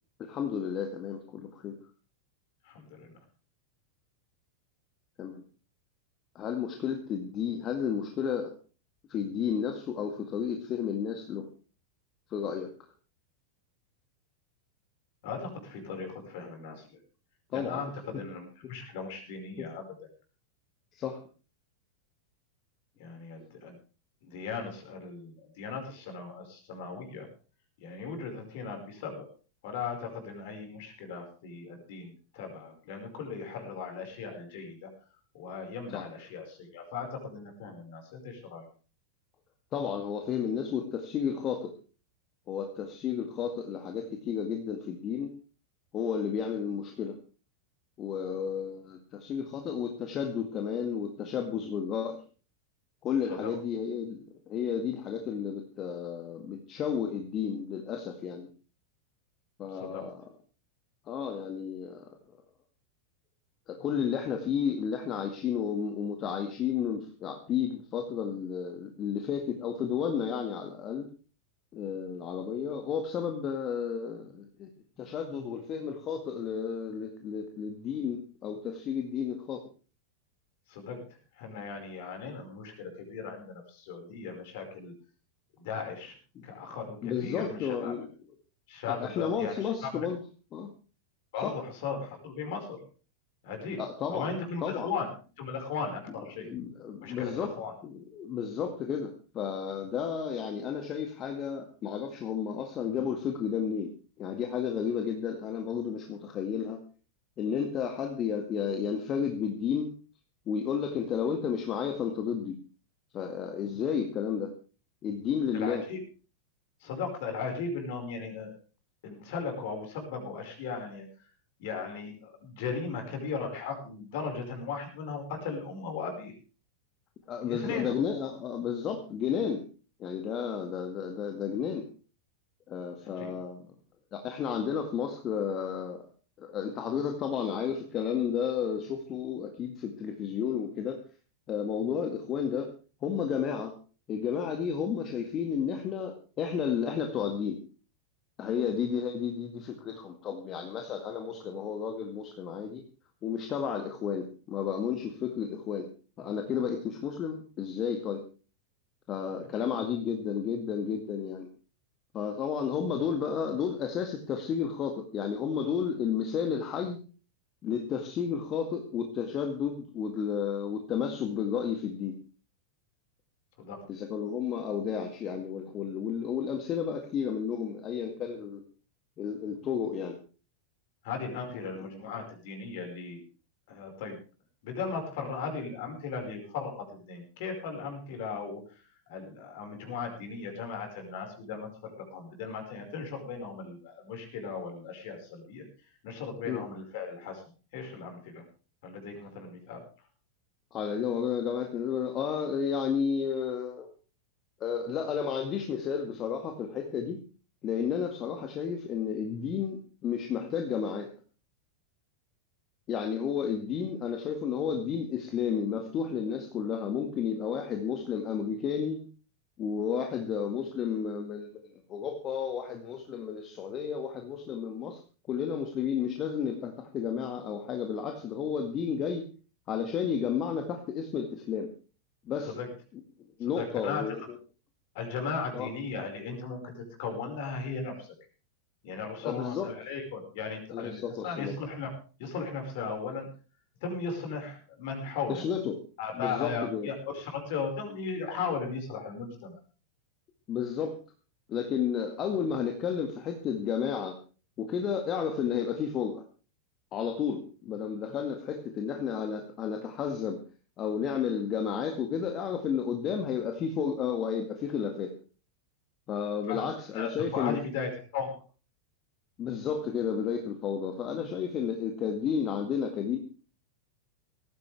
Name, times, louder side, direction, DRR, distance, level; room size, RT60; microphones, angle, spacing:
voice 1, 0.2-1.8 5.2-5.4 6.4-8.5 9.1-11.5 12.3-12.7 17.5-17.8 19.6-19.7 20.9-21.2 35.9-36.0 39.7-41.7 42.5-45.3 45.9-47.2 48.0-52.2 53.0-58.5 59.6-60.2 61.1-62.1 63.7-71.1 71.7-74.7 75.0-79.6 86.4-86.5 87.0-88.1 89.0-90.2 90.5-90.7 91.4-91.5 93.8-94.3 94.6-94.9 96.5-97.5 97.8-103.9 104.2-106.8 107.4-109.9 110.5-112.5 113.1-114.5 115.0-115.8 127.3-129.6 130.0-131.9 132.7-133.7 134.1-136.0 136.4-141.0 141.5-142.7 143.0-143.7 144.1-147.6 148.4-152.8 153.2-155.9 156.2-158.2 159.1-161.5 162.1-167.0 167.6-172.2 173.9-178.6 179.2-180.2 196.4-196.6 200.7-203.9 204.6-207.2 207.6-211.1 212.9-219.0 219.6-221.6 221.9-225.0 225.3-229.3 229.7-231.7 232.3-232.5 233.4-234.4 235.5-235.7 239.2-239.7 240.7-241.5 245.3-245.8 246.2-246.9 250.5-251.0 251.5-254.2 254.6-256.2 256.9-260.4 260.8-265.1 266.1-267.6 269.4-273.2, left 7 dB, 30° left, 5 dB, 2.0 m, -32 dB
voice 2, 2.6-3.1 15.2-17.0 17.5-19.9 23.0-23.8 24.2-27.3 27.8-29.3 29.6-34.9 35.3-38.6 53.3-53.5 59.7-60.0 80.7-81.0 81.4-84.9 85.6-86.2 86.4-87.9 88.7-90.1 91.3-92.8 93.4-93.8 94.1-95.1 95.4-96.5 97.0-97.7 115.5-116.0 116.8-118.5 119.0-121.1 121.6-126.3 127.5-128.0 133.2-133.3 159.5-159.7 173.6-173.8 181.0-183.2 183.7-184.2 184.6-195.6 196.0-197.4 197.7-198.4 198.8-199.8 232.4-232.7 233.4-234.0 234.9-238.1 238.8-241.9 242.2-243.3 243.8-245.4 246.0-249.6 266.5-266.7 266.9-268.3, left 5 dB, 50° left, 4 dB, 5.2 m, -37 dB
18.5 x 15.0 x 3.5 m, 0.36 s
figure-of-eight pair, 90°, 0 cm